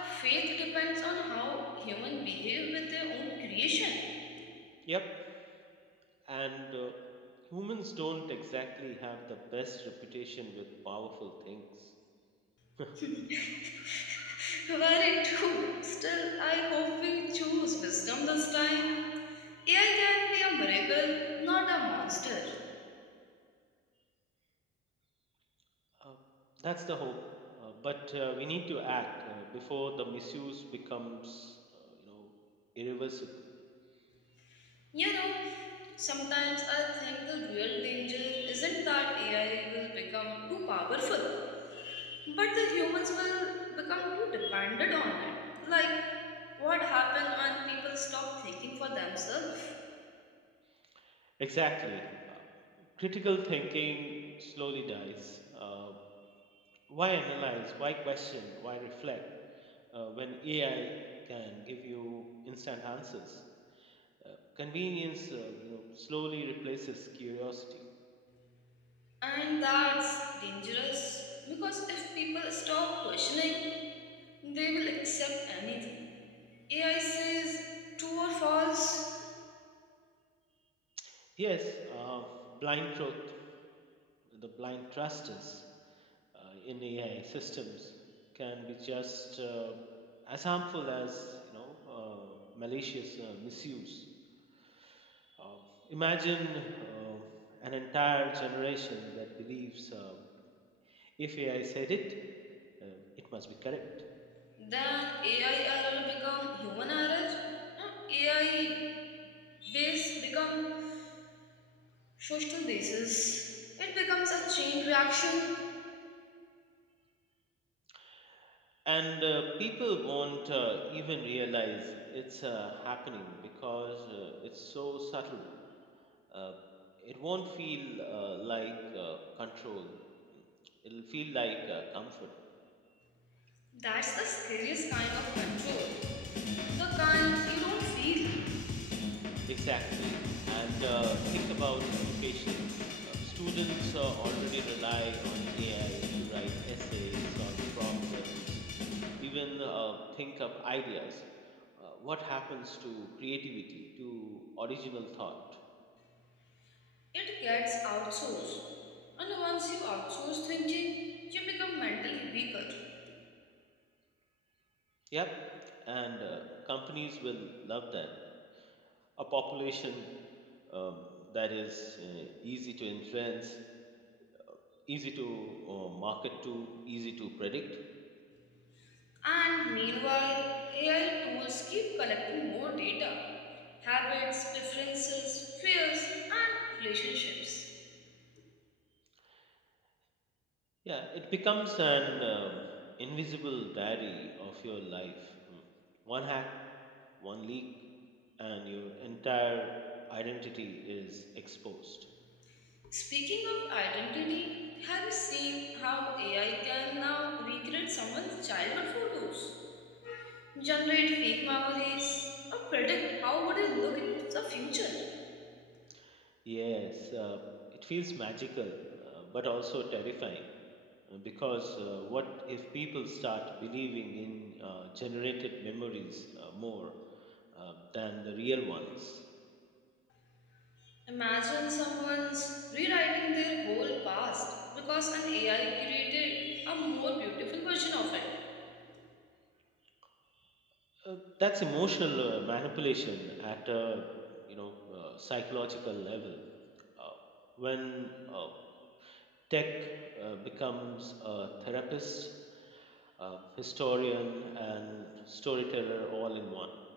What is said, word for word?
Faith depends on how humans behave with their own creation. Yep, and uh, humans don't exactly have the best reputation with powerful things. Very true. Still, I hope we choose wisdom this time. A I can be a miracle, not a monster. Uh, that's the hope. Uh, but uh, we need to act uh, before the misuse becomes, uh, you know, irreversible. You know, sometimes I think the real danger isn't that A I will become too powerful, but the humans will become too dependent on it. Like, what happens when people stop thinking for themselves? Exactly. Uh, critical thinking slowly dies. Uh, why analyze? Why question? Why reflect? Uh, when A I can give you instant answers, uh, convenience, uh, you know, slowly replaces curiosity. And that's dangerous because if people stop questioning, they will accept anything. A I says true or false. Yes, uh, blind truth, the blind trusters uh, in A I systems can be just uh, as harmful as you know uh, malicious uh, misuse. Uh, Imagine uh, an entire generation that believes uh, if A I said it, uh, it must be correct. Then A I error become human error. Uh, A I base become social basis. It becomes a chain reaction. And uh, people won't uh, even realize it's uh, happening because uh, it's so subtle. Uh, it won't feel uh, like uh, control, it'll feel like uh, comfort. That's the scariest kind of control. The kind you don't feel. Exactly. And uh, think about education. Uh, students uh, already rely on A I to write essays, solve problems, even uh, think up ideas. Uh, what happens to creativity, to original thought? It gets outsourced. And once you outsource thinking, you become mentally weaker. Yep. And uh, companies will love that. A population um, that is uh, easy to influence, easy to uh, market to, easy to predict. And meanwhile, A I tools keep collecting more data habits, preferences, fears, and relationships. Yeah, it becomes an um, invisible diary of your life. Mm. One hack, one leak, and your entire identity is exposed. Speaking of identity, have you seen how A I can now recreate someone's childhood photos, generate fake memories, or predict how would it look in the future? Yes, uh, it feels magical, uh, but also terrifying. Uh, Because uh, what if people start believing in uh, generated memories uh, more uh, than the real ones? Imagine someone's rewriting their whole past because an A I created a more beautiful version of it. Uh, that's emotional uh, manipulation at a you know uh, psychological level. Uh, when uh, tech uh, becomes a therapist, a historian, and storyteller all in one.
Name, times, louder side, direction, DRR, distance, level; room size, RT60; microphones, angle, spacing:
voice 1, 0.0-4.0 4.4-4.5 13.0-22.6 34.9-35.6 36.0-41.3 41.7-45.3 45.6-46.0 46.6-49.8 69.2-73.9 74.4-76.0 76.7-77.6 78.0-79.1 104.6-107.4 107.8-108.8 109.6-111.1 112.2-113.5 113.8-115.6 133.8-136.0 136.8-138.3 157.1-158.7 159.2-161.0 161.3-162.8 179.2-183.2 183.8-187.7 202.9-209.6 210.0-215.1 230.8-234.5 234.7-238.3, left 4 dB, 65° left, 3 dB, 1.4 m, -33 dB
voice 2, 6.3-6.9 7.5-11.9 12.8-12.9 26.0-26.2 26.6-27.1 27.5-32.3 32.8-33.4 51.0-51.1 51.4-52.0 52.3-52.4 53.0-54.1 54.4-56.0 56.9-59.2 59.6-60.9 61.3-63.4 63.8-64.0 64.2-67.8 81.0-83.1 84.3-85.6 86.3-87.9 88.4-89.8 90.2-94.1 94.6-97.2 97.5-100.2 100.9-102.0 102.8-103.0 103.3-103.8 117.9-118.6 118.9-125.5 126.3-126.5 127.0-129.9 130.8-132.2 139.5-140.2 140.5-142.7 143.0-151.2 151.8-155.3 165.1-165.3 165.9-168.1 168.6-168.7 169.2-170.1 170.7-171.0 171.3-173.6 174.5-174.6 174.9-177.6 189.3-189.4 190.9-192.6 193.0-195.6 196.1-196.4 197.2-197.6 198.4-199.7 200.1-202.0 215.9-217.4 217.8-220.4 221.1-226.9 227.2-229.2 241.0-244.1 244.5-246.4 247.0-247.1 247.6-248.5 249.0-249.2 249.5-256.7, right 3 dB, 30° right, 6 dB, 0.7 m, -38 dB
sound 1, 134.9-149.1, left 3 dB, 40° left, 1.0 m, -38 dB
9.3 x 7.0 x 5.9 m, 2.2 s
cardioid pair, 90°, 20 cm